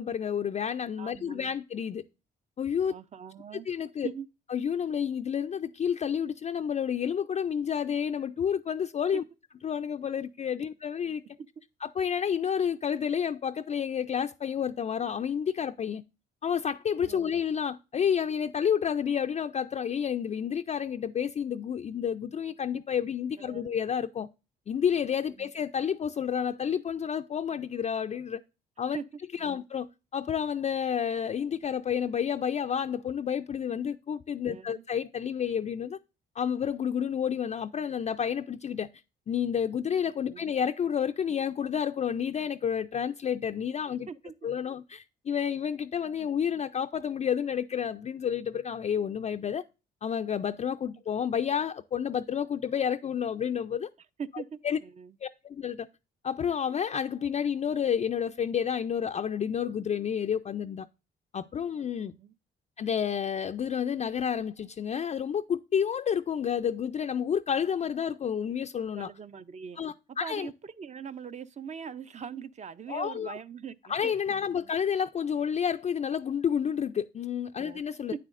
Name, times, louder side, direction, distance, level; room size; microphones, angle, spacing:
voice 1, 0.0-2.0 2.6-2.9 3.5-4.1 4.5-9.2 9.6-11.2 11.8-16.0 16.4-24.3 24.7-28.4 28.8-29.0 29.3-36.0 36.4-38.9 39.3-44.1 44.4-49.6 50.0-53.9 54.6-54.8 55.2-55.9 56.2-60.9 61.3-62.1 62.8-69.1 69.8-70.5 72.9-73.3 73.9-78.1, left 8 dB, 35° left, 0.3 m, -30 dB
voice 2, 1.0-1.5 2.9-3.7 4.0-4.3 9.1-9.2 11.4-11.5 17.0-17.4 23.4-23.7 25.4-25.5 28.9-29.1 29.4-29.6 34.5-34.8 40.3-40.5 44.1-44.3 54.2-55.1 62.0-62.3 69.0-69.8 70.2-74.7 77.6-77.8, right 7 dB, 35° right, 0.5 m, -42 dB
8.9 x 7.5 x 2.5 m
cardioid pair, 90°, 20 cm